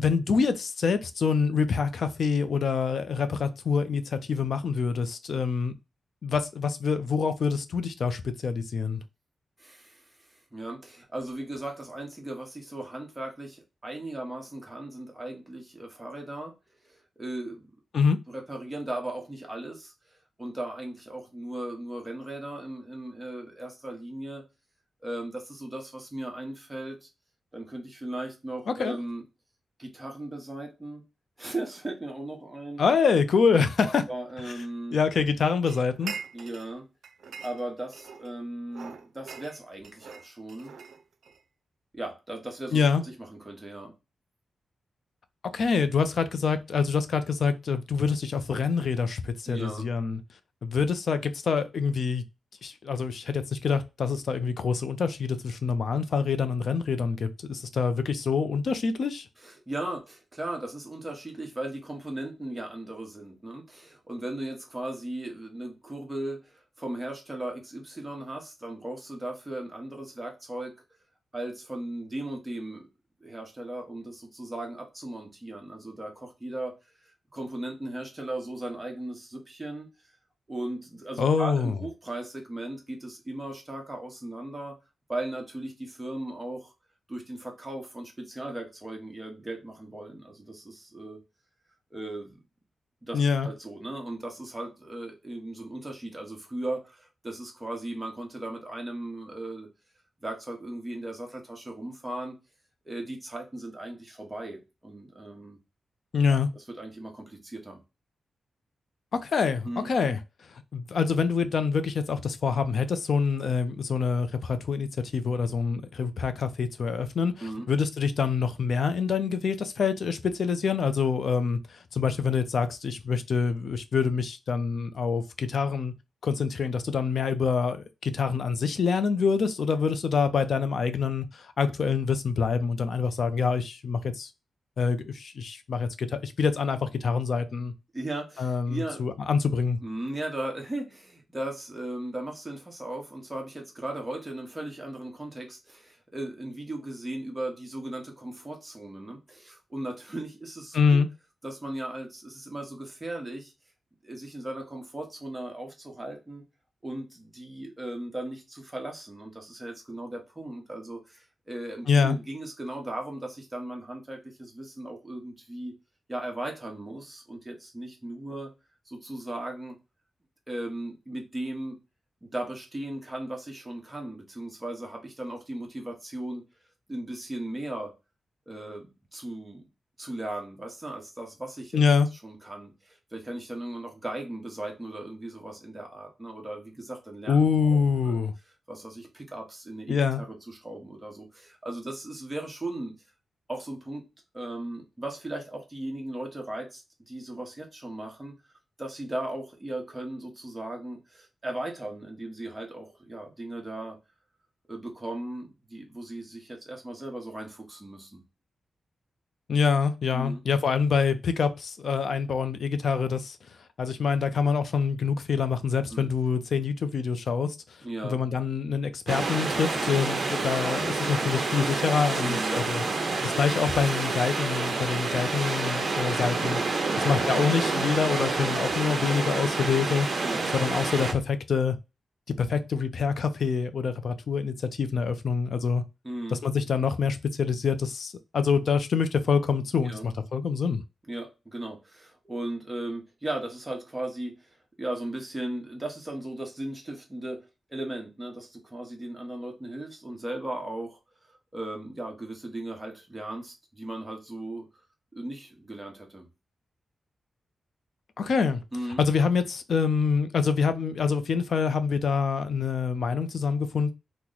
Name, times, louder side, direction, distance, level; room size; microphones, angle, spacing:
voice 1, 0.0-5.7 6.2-9.0 17.9-18.2 28.7-29.0 32.8-34.0 34.9-36.2 42.7-43.0 45.5-50.2 50.6-52.2 52.6-59.3 81.2-81.7 93.1-93.5 106.1-106.5 109.2-110.2 110.7-114.9 115.1-121.6 121.9-125.9 126.2-134.3 134.8-137.7 138.4-139.8 150.7-151.1 161.9-162.2 181.7-182.1 187.3-188.3 189.9-190.2 209.5-213.4 213.8-217.6 218.0-222.8 223.2-230.1 230.5-231.8 232.4-235.8 236.3-240.8 258.2-258.6 259.0-263.9, left 5 dB, 60° left, 0.4 m, -26 dB
voice 2, 9.6-16.6 16.8-17.7 18.3-19.9 20.4-24.4 25.0-27.1 27.5-29.2 29.8-31.0 31.4-32.8 33.8-35.0 36.3-36.8 37.4-40.8 41.9-43.9 49.5-49.9 59.4-70.7 71.3-72.9 73.2-76.7 77.3-79.9 80.5-84.8 85.1-86.7 87.1-91.2 91.9-92.4 93.0-93.2 93.4-99.7 100.2-102.4 102.9-105.6 106.5-107.8 109.6-109.9 117.4-117.7 137.9-139.0 139.8-151.0 151.4-153.5 154.0-156.4 156.8-165.7 166.1-168.5 168.9-169.8 170.5-171.8 172.2-176.4 176.9-177.9 178.5-179.7 180.0-181.8 182.2-187.4 187.6-188.2 188.7-192.9 193.5-194.0 194.3-198.4 198.8-204.0 204.7-208.2 210.1-210.4 215.9-216.1 217.8-218.2 222.2-222.6 226.8-227.1 230.2-230.5 236.0-236.4 239.8-240.1 241.1-247.4 247.7-254.7 255.1-256.3 258.7-259.0, right 1 dB, 15° right, 1.0 m, -37 dB
sound 1, 35.7-36.7 37.0-38.3 38.7-41.4, right 6 dB, 80° right, 0.4 m, -42 dB
sound 2, 219.1-231.1, right 3 dB, 45° right, 0.7 m, -28 dB
3.0 x 2.1 x 3.7 m
wide cardioid pair, 130°, 0 cm